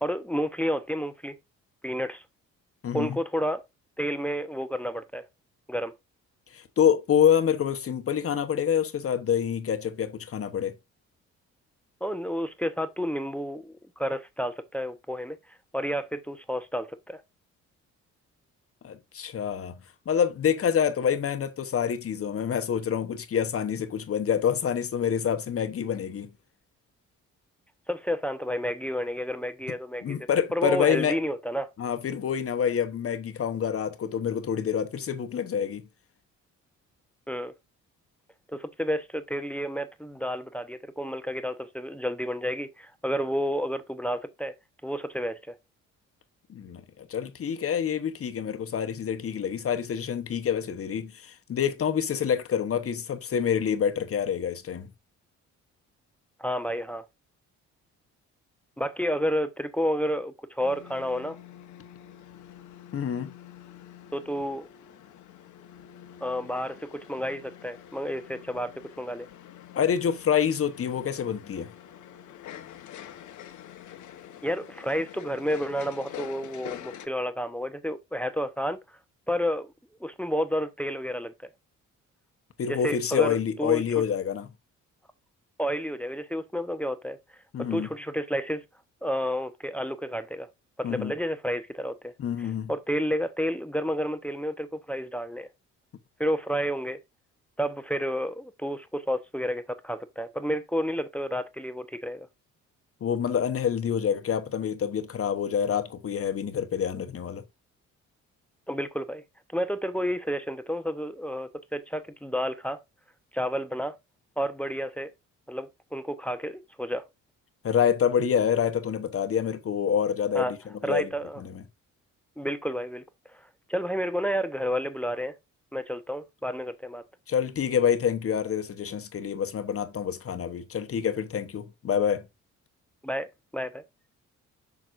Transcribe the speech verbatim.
और मूंगफलियां होती है, मूंगफली पीनट्स, उनको थोड़ा तेल में वो करना पड़ता है गरम। तो पोहा मेरे को सिंपल ही खाना पड़ेगा या उसके साथ दही केचप या कुछ खाना पड़े? और न- उसके साथ तू नींबू का रस डाल सकता है पोहे में, और या फिर तू सॉस डाल सकता है। अच्छा, मतलब देखा जाए तो भाई मेहनत तो सारी चीजों में, मैं सोच रहा हूँ कुछ की आसानी से कुछ बन जाए तो आसानी से तो मेरे हिसाब से मैगी बनेगी। सबसे आसान तो भाई मैगी बनेगी, अगर मैगी है तो मैगी से पर कर, पर पर वो भाई मैं, हेल्दी नहीं होता ना। हाँ फिर वो ही ना भाई, अब मैगी खाऊंगा रात को तो मेरे को थोड़ी देर बाद फिर से भूख लग जाएगी। हम्म तो सबसे बेस्ट तेरे लिए मैं तो दाल बता दिया तेरे को, मलका की दाल सबसे जल्दी बन जाएगी। अगर वो अगर तू बना सकता है तो वो सबसे बेस्ट है। नहीं चल ठीक है, ये भी ठीक है, मेरे को सारी चीजें ठीक लगी, सारी सजेशन ठीक है वैसे तेरी। देखता हूँ भी इससे सिलेक्ट करूंगा कि सबसे मेरे लिए बेटर क्या रहेगा इस टाइम। हाँ भाई हाँ। बाकी अगर तेरे को अगर कुछ और खाना हो ना, हम्म। तो तू अ, बाहर से कुछ मंगा ही सकता है, मंगा इससे अच्छा बाहर से कुछ मंगा ले। अरे जो फ्राइज होती है वो कैसे बनती है? यार फ्राइज तो घर में बनाना बहुत वो, वो मुश्किल वाला काम होगा, जैसे है तो आसान, पर उसमें बहुत ज्यादा तेल वगैरह लगता है। फिर वो जैसे फिर से अगर ऑयली तू ऑयली हो जाएगा ना? ऑयली हो जाएगा, जैसे उसमें तो क्या होता है, और तू हम्म। छोटे छोटे स्लाइसेस उसके आलू के काट देगा, पतले पतले हम्म। जैसे फ्राइज की तरह होते हैं, हम्म। और तेल लेगा, तेल गर्मा गर्म तेल में तेरे को फ्राइज डालने हैं, फिर वो फ्राई होंगे, तब फिर तू उसको सॉस वगैरह के साथ खा सकता है, पर मेरे को नहीं लगता रात के लिए वो ठीक रहेगा। वो मतलब अनहेल्दी हो जाएगा, क्या पता मेरी तबीयत खराब हो जाए, रात को कोई है भी नहीं घर पे ध्यान रखने वाला। तो बिल्कुल भाई, तो मैं तो तेरे को यही सजेशन देता हूँ, सब अ, सबसे अच्छा कि तू दाल खा, चावल बना, और बढ़िया से मतलब उनको खा के सो जा। रायता बढ़िया है, रायता तूने बता दिया मेरे को, और ज्यादा हाँ एडिशन हो रायता, जाएगी खाने में। बिल्कुल भाई बिल्कुल। चल भाई मेरे को ना यार घर वाले बुला रहे हैं, मैं चलता हूँ, बाद में करते हैं बात। चल ठीक है भाई, थैंक यू यार तेरे सजेशंस के लिए, बस मैं बनाता हूँ बस खाना भी। चल ठीक है फिर, thank you, bye bye. Bye bye bye.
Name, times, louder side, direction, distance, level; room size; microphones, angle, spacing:
voice 1, 0.0-1.4 1.8-2.2 2.9-3.6 4.0-5.2 5.7-5.9 12.0-17.2 27.9-31.7 37.3-37.5 38.5-44.5 44.8-45.6 56.4-57.0 58.8-61.4 64.1-64.7 66.2-69.3 74.4-78.8 79.3-79.7 80.0-81.3 82.7-83.8 85.6-88.6 89.0-90.5 90.8-92.1 92.4-95.5 96.2-97.0 97.6-102.3 108.7-109.2 109.5-112.8 113.3-114.0 114.4-115.1 115.5-117.0 120.3-120.6 120.8-121.4 122.4-123.0 123.3-125.3 125.7-127.0 133.0-133.8, equal, 5° left, 0.7 m, -30 dB
voice 2, 2.8-3.2 6.5-10.7 18.8-19.7 20.1-26.3 30.0-31.2 31.8-35.8 46.5-54.9 62.9-63.3 69.7-71.7 82.6-84.5 87.5-87.9 90.8-91.1 92.2-92.7 103.0-107.4 117.6-120.5 120.9-121.1 121.4-121.5 127.3-132.2, left 8 dB, 50° left, 1.0 m, -27 dB
sound 1, 60.6-77.1, left 10 dB, 75° left, 1.0 m, -46 dB
7.8 x 6.0 x 2.5 m
cardioid pair, 90°, 30 cm